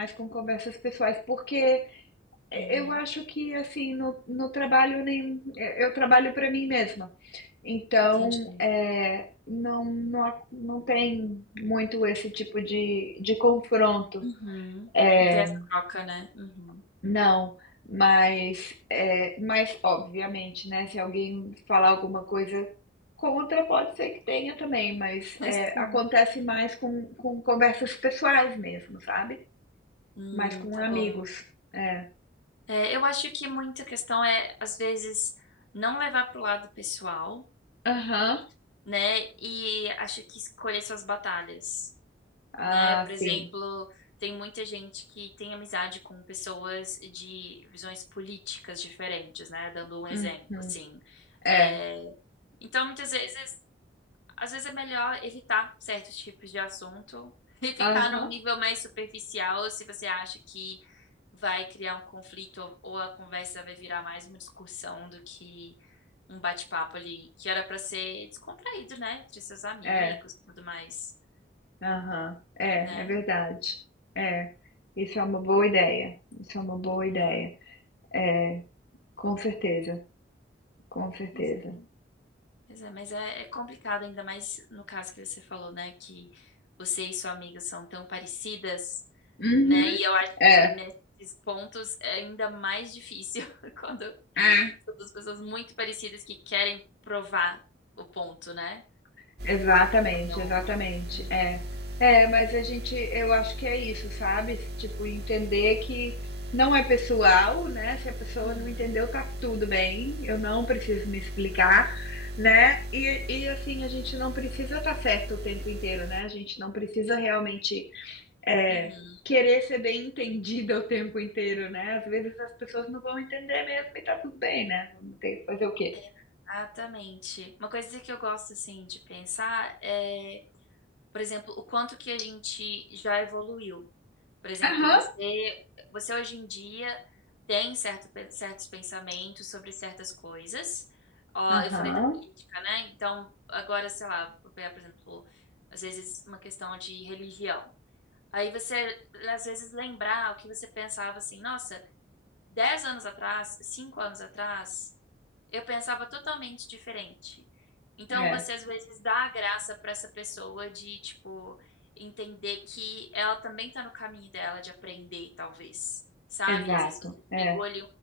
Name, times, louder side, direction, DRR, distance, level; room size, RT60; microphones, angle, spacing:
voice 1, 0.0-1.8 2.5-14.2 14.9-15.6 17.0-17.5 17.9-22.7 23.2-29.4 30.3-31.4 31.7-32.0 37.8-38.4 42.6-43.5 50.1-50.7 51.4-51.8 57.8-58.3 69.8-70.2 71.8-73.8 74.2-74.5 75.0-76.1 76.5-77.5 78.1-78.6 79.2-80.0 81.0-81.8 89.4-90.0 90.4-90.7 94.4-94.7 99.4-101.6 102.0-106.1 106.5-118.2 118.5-118.9 119.3-122.5 122.7-125.9 134.6-135.0 141.5-142.1 158.1-158.4 166.5-167.6, left 2 dB, 65° left, 3 dB, 4.0 m, -26 dB
voice 2, 2.5-3.0 8.2-8.6 14.2-14.9 15.3-16.8 25.4-26.0 30.2-31.2 32.7-35.3 35.7-37.4 38.9-41.9 42.7-43.9 44.2-51.2 51.5-52.1 52.6-53.5 54.4-57.3 57.6-61.0 61.3-65.7 66.3-71.1 72.8-73.2 77.1-77.4 81.3-81.5 81.8-81.9 82.7-86.5 86.8-89.0 89.6-90.3 90.6-90.9 91.2-94.6 95.1-96.8 97.1-97.6 98.0-98.8 100.3-100.8 101.1-101.3 108.4-108.9 111.7-111.9 118.7-119.2 125.9-126.1 126.5-130.4 131.1-133.9 134.4-135.6 135.9-137.0 137.5-140.8 141.3-142.0 142.5-144.3 144.6-145.2 145.7-147.7 148.3-151.8 152.5-154.9 155.5-157.4 158.0-161.5 162.0-166.0 166.3-167.0 167.4-167.9, left 4 dB, 85° left, 3 dB, 3.6 m, -34 dB
sound 1, 99.4-116.2, equal, 60° right, 2.9 m, -36 dB
23.0 x 9.0 x 3.2 m, 0.31 s
head